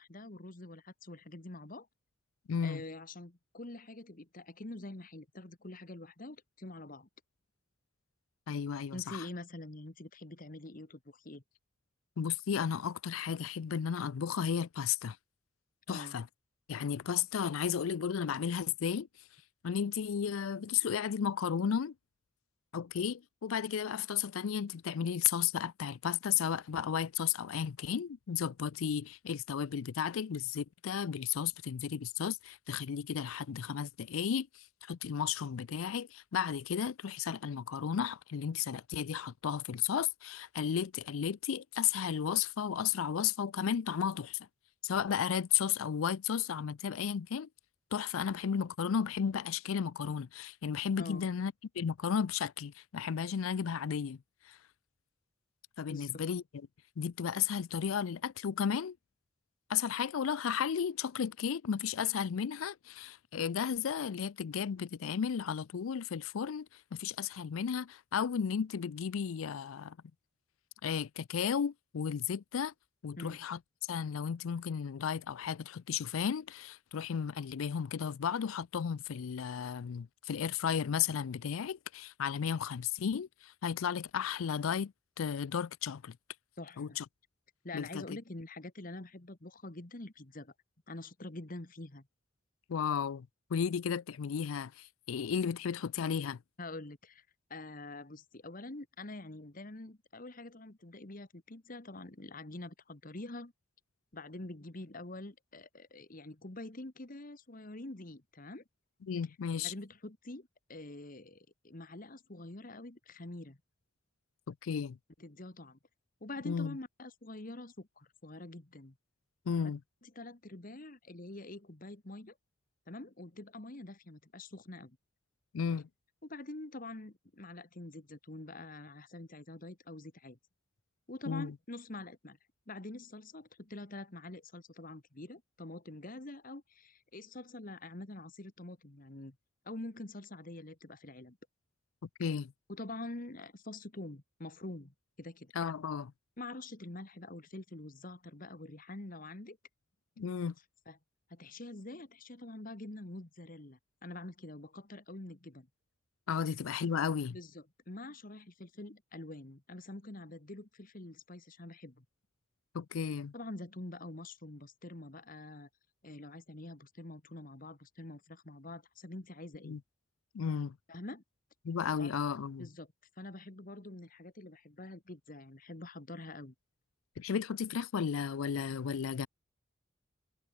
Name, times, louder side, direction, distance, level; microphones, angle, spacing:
voice 1, 0.0-1.9 2.6-7.1 8.9-11.4 15.9-16.2 51.0-51.3 55.9-56.2 73.1-73.4 86.6-86.8 87.6-90.5 90.9-92.1 96.6-97.2 97.5-103.5 104.1-108.6 109.6-113.6 115.2-115.8 116.2-118.9 119.6-119.7 120.0-122.4 122.9-125.0 126.2-130.4 131.1-132.4 132.7-139.4 139.6-141.4 142.7-145.5 146.4-149.6 150.9-151.0 151.3-155.7 157.3-162.0 163.3-165.7 166.0-169.8 170.9-171.2 171.9-172.1 172.6-172.9 173.2-176.5, left 2 dB, 40° left, 1.5 m, -46 dB
voice 2, 2.5-2.8 8.5-9.2 12.2-15.2 15.9-16.3 16.7-19.1 19.6-21.9 22.7-34.5 34.8-44.4 44.8-47.5 47.9-54.2 54.5-54.6 55.8-56.4 57.0-59.0 59.7-66.7 66.9-70.0 70.8-72.7 73.0-73.6 73.9-86.2 86.8-87.0 87.7-88.0 92.7-96.4 109.1-109.7 114.5-115.0 116.4-116.8 119.5-119.8 125.5-125.9 131.3-131.5 142.2-142.5 145.6-146.1 150.2-150.5 156.3-157.4 162.7-163.3 169.6-169.8 170.3-170.8 171.6-172.7 177.2-179.3, left 7 dB, 85° left, 0.4 m, -34 dB
head